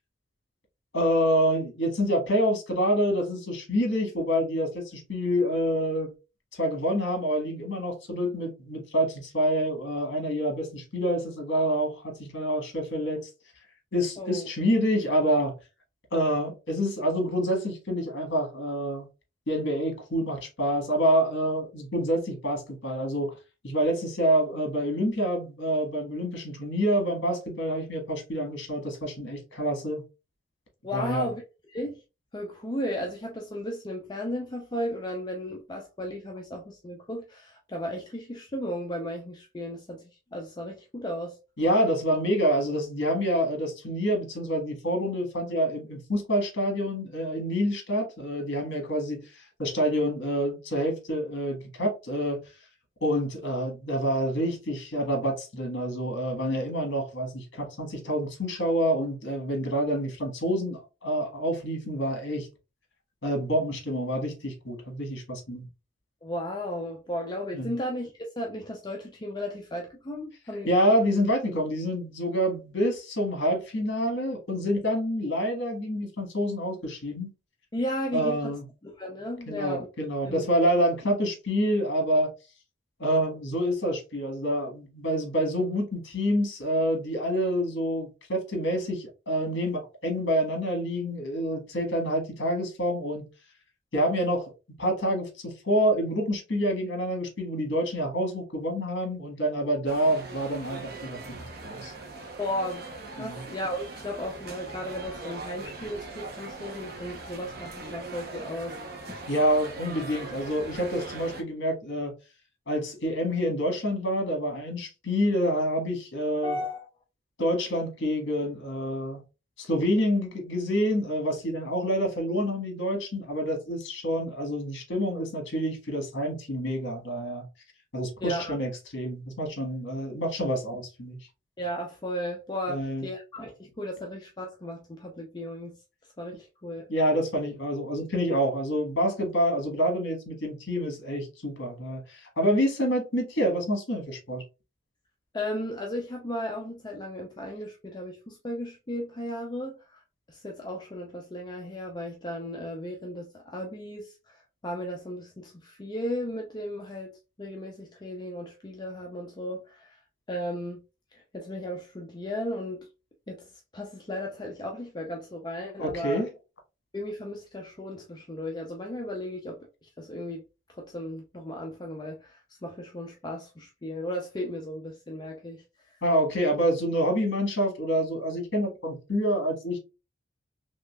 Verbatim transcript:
Äh, jetzt sind ja Playoffs gerade, das ist so schwierig, wobei die das letzte Spiel äh, zwar gewonnen haben, aber liegen immer noch zurück mit, mit drei zu zwei. Äh, einer ihrer besten Spieler ist es gerade auch, hat sich leider auch schwer verletzt. Ist, oh. ist schwierig, aber äh, es ist, also grundsätzlich finde ich einfach äh, die N B A cool, macht Spaß, aber äh, grundsätzlich Basketball. Also ich war letztes Jahr äh, bei Olympia, äh, beim Olympischen Turnier, beim Basketball habe ich mir ein paar Spiele angeschaut, das war schon echt klasse. Wow, ja. Wirklich? Voll cool. Also ich habe das so ein bisschen im Fernsehen verfolgt oder wenn Basketball lief, habe ich es auch ein bisschen geguckt. Da war echt richtig Stimmung bei manchen Spielen. Das hat sich, also es sah richtig gut aus. Ja, das war mega. Also das, die haben ja das Turnier, beziehungsweise die Vorrunde fand ja im, im Fußballstadion äh, in Lille statt. Äh, die haben ja quasi das Stadion äh, zur Hälfte äh, gekappt. Äh, Und äh, da war richtig Rabatz drin. Also äh, waren ja immer noch, weiß ich, knapp zwanzigtausend Zuschauer. Und äh, wenn gerade dann die Franzosen äh, aufliefen, war echt äh, Bombenstimmung. War richtig gut, hat richtig Spaß gemacht. Wow, boah, glaube ich. Mhm. Sind da nicht, ist da nicht das deutsche Team relativ weit gekommen? Die ja, die sind weit gekommen. Die sind sogar bis zum Halbfinale und sind dann leider gegen die Franzosen ausgeschieden. Ja, gegen die Franzosen sogar, ne? Genau, ja. genau. Das war leider ein knappes Spiel, aber so ist das Spiel. Also da, bei, bei so guten Teams, äh, die alle so kräftemäßig äh, neben, eng beieinander liegen, äh, zählt dann halt die Tagesform. Und die haben ja noch ein paar Tage zuvor im Gruppenspiel ja gegeneinander gespielt, wo die Deutschen ja haushoch gewonnen haben. Und dann aber da war dann einfach wieder fünfzig aus. Boah, krass. Ja, und ich glaube auch, gerade wenn das ein Heimspiel ist, und sowas macht sich voll gut aus. Ja, unbedingt. Also ich habe das zum Beispiel gemerkt, äh, als E M hier in Deutschland war, da war ein Spiel, da habe ich äh, Deutschland gegen äh, Slowenien gesehen, äh, was die dann auch leider verloren haben, die Deutschen, aber das ist schon, also die Stimmung ist natürlich für das Heimteam mega, daher, also es pusht ja. schon extrem, das macht schon, äh, macht schon was aus, finde ich. Ja, voll, boah, äh, die war richtig cool, das hat richtig Spaß gemacht zum Public Viewings. Das war richtig cool. Ja, das fand ich, also, also finde ich auch. Also Basketball, also gerade jetzt mit dem Team ist echt super. Ne? Aber wie ist denn mit, mit dir? Was machst du denn für Sport? Ähm, also ich habe mal auch eine Zeit lang im Verein gespielt, habe ich Fußball gespielt, ein paar Jahre. Das ist jetzt auch schon etwas länger her, weil ich dann äh, während des Abis war mir das so ein bisschen zu viel mit dem halt regelmäßig Training und Spiele haben und so. Ähm, jetzt bin ich am Studieren und jetzt passt es leider zeitlich auch nicht mehr ganz so rein, okay. aber irgendwie vermisse ich das schon zwischendurch. Also manchmal überlege ich, ob ich das irgendwie trotzdem nochmal anfange, weil es macht mir schon Spaß zu spielen. Oder es fehlt mir so ein bisschen, merke ich. Ah, okay, aber so eine Hobbymannschaft oder so, also ich kenne das von früher, als ich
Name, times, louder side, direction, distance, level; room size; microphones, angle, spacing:
voice 1, 0.9-6.1 6.5-13.3 13.9-15.5 16.1-19.1 19.5-23.3 23.6-30.0 30.9-31.3 41.6-52.4 53.0-62.5 63.2-65.7 67.5-67.7 70.7-77.3 78.1-78.6 79.5-82.3 83.0-93.3 93.9-94.5 94.8-101.9 103.2-103.4 109.3-112.1 112.7-116.6 117.4-119.2 119.6-127.4 127.9-131.2 132.7-133.1 136.9-144.4 165.8-166.3 176.0-179.8, equal, 65° left, 1.4 m, -27 dB
voice 2, 14.2-14.5 30.8-31.4 31.7-32.0 32.3-41.4 66.2-70.7 77.7-78.6 78.8-79.9 80.2-80.5 102.4-108.8 109.1-109.2 116.4-116.8 128.2-128.6 131.6-135.8 136.2-136.9 145.3-150.0 150.3-157.1 157.4-160.0 160.3-160.8 161.1-162.8 163.3-163.5 163.7-166.3 166.9-170.4 170.8-176.0, left 1 dB, 20° left, 0.5 m, -35 dB
sound 1, 99.9-111.4, right 3 dB, 55° right, 0.8 m, -41 dB
3.6 x 3.2 x 2.2 m
head